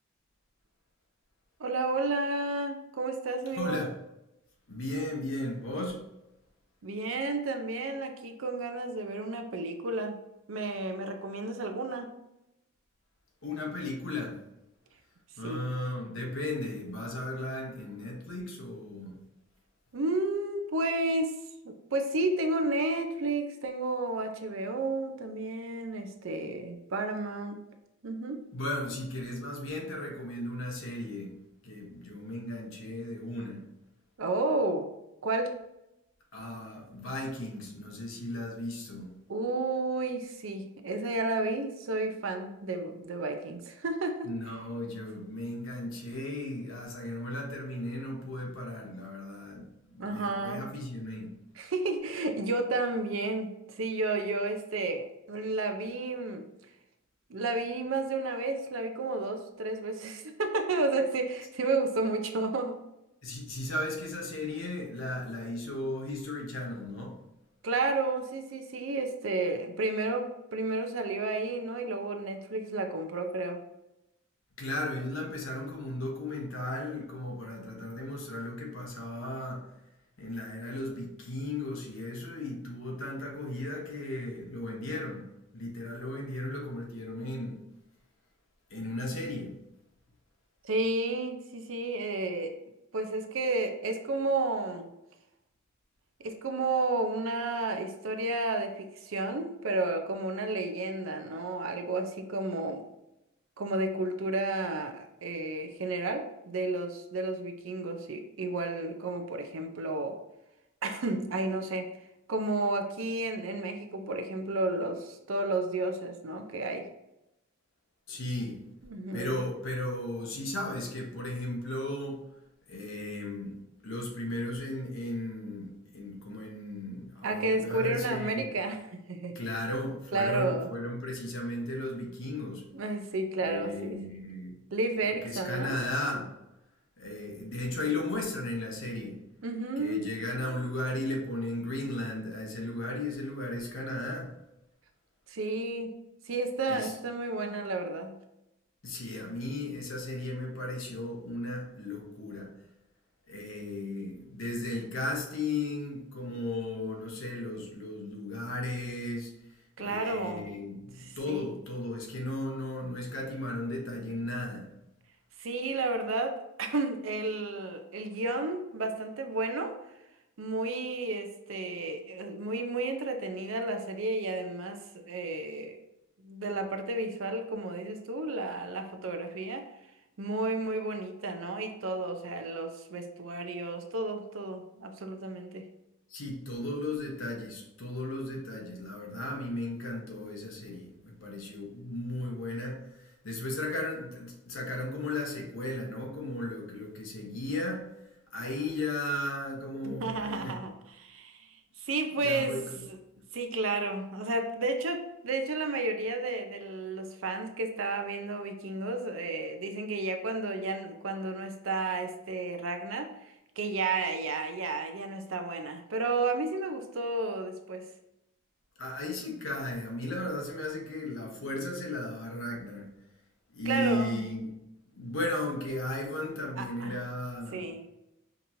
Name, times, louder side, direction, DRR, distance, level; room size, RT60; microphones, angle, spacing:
voice 1, 1.6-3.8 6.8-10.2 10.5-12.1 15.4-15.6 19.9-21.3 21.6-27.6 28.0-28.4 34.2-34.9 35.2-35.5 39.3-44.3 45.1-45.3 50.0-50.7 51.6-56.4 57.3-62.8 67.6-73.6 90.6-92.5 92.9-94.9 96.2-102.8 103.6-110.2 110.8-111.9 112.3-116.8 118.8-119.4 127.2-129.4 130.1-130.7 132.7-134.0 134.7-135.8 139.4-140.1 145.3-145.9 146.3-148.1 159.8-160.4 161.0-161.4 165.4-169.7 170.4-175.8 176.2-179.6 180.2-185.7 199.8-200.7 201.0-201.4 201.8-202.5 202.9-203.0 203.3-213.1 213.6-217.9 223.7-224.2 226.6-227.0 227.5-227.9, right 2 dB, 75° right, 6 dB, 0.6 m, -32 dB
voice 2, 3.5-3.9 4.7-6.0 13.4-14.4 15.4-19.2 28.5-31.3 31.6-33.7 36.3-39.1 44.2-51.3 63.2-67.2 74.6-79.6 80.2-85.2 85.5-87.6 88.7-89.5 118.1-118.6 119.1-122.2 122.7-123.6 123.8-128.5 129.3-132.6 133.4-134.5 135.0-136.3 137.0-139.2 139.8-144.4 146.7-146.9 148.8-152.5 153.3-159.3 159.8-164.7 186.1-197.9 198.3-200.6 202.2-202.9 218.8-222.9 223.5-224.5 224.9-227.6, left 1 dB, 75° left, 1 dB, 1.0 m, -35 dB
5.2 x 2.9 x 2.7 m, 0.89 s
head